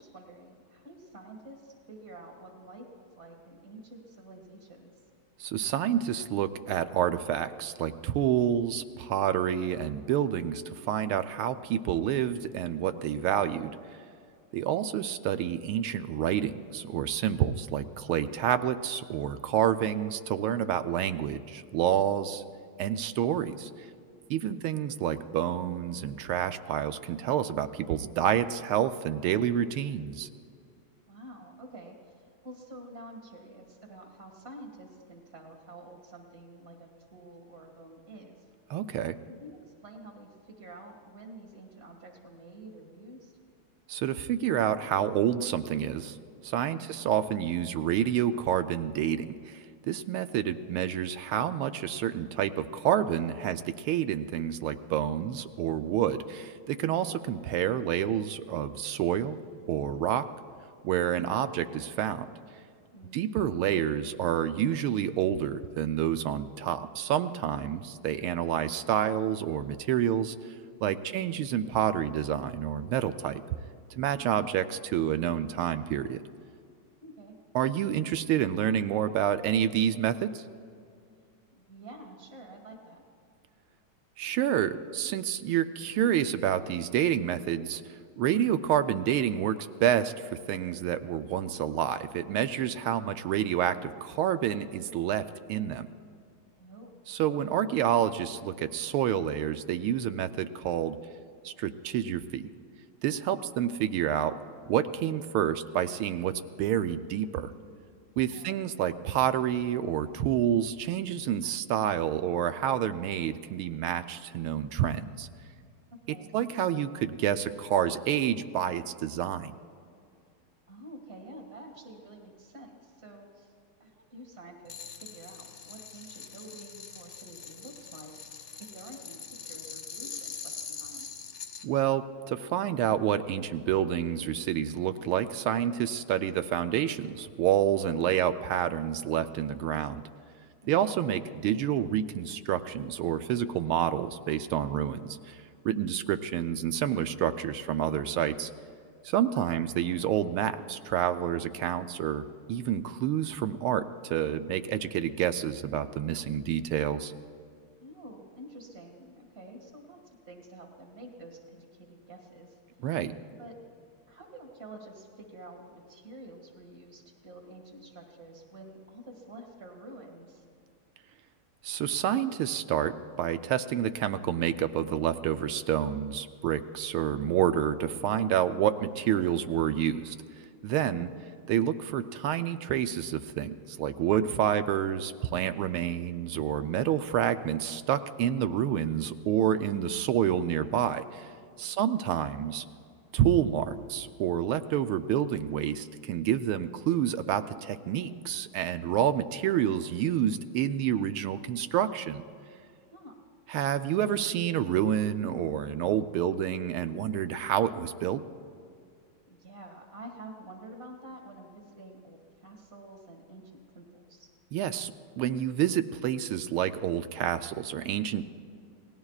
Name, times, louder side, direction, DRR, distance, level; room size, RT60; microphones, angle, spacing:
voice 1, 0.0-4.9 24.4-24.6 31.1-38.5 39.3-43.4 46.7-47.0 56.9-57.1 62.9-63.3 77.0-77.4 81.5-83.0 96.6-97.0 108.3-108.6 115.9-116.3 120.7-123.5 123.8-124.7 125.0-131.1 145.7-146.0 157.8-160.0 160.3-162.9 163.4-163.5 164.1-170.5 180.9-181.2 191.7-192.0 202.9-203.2 209.3-214.3, right 1 dB, 30° right, 1 dB, 2.1 m, -48 dB
voice 2, 5.4-13.8 14.5-22.4 22.8-23.7 24.3-30.3 38.7-39.2 43.9-46.2 46.4-59.4 59.7-60.3 60.8-62.3 63.1-70.3 70.8-73.4 73.9-76.2 77.5-80.4 84.2-87.8 88.2-89.6 89.8-95.9 97.1-101.0 101.4-102.5 103.0-104.3 104.7-107.5 108.2-115.3 116.3-119.6 131.6-140.0 140.7-145.4 145.6-148.5 149.0-157.1 162.8-163.1 171.6-180.2 180.6-181.1 181.5-191.3 191.6-192.6 193.1-202.2 203.5-208.2 214.5-214.9 215.2-218.2, right 10 dB, 80° right, 11 dB, 1.4 m, -28 dB
sound 1, 124.7-131.6, left 6 dB, 45° left, 1.1 m, -43 dB
29.0 x 18.5 x 2.4 m, 2.4 s
omnidirectional pair, 2.4 m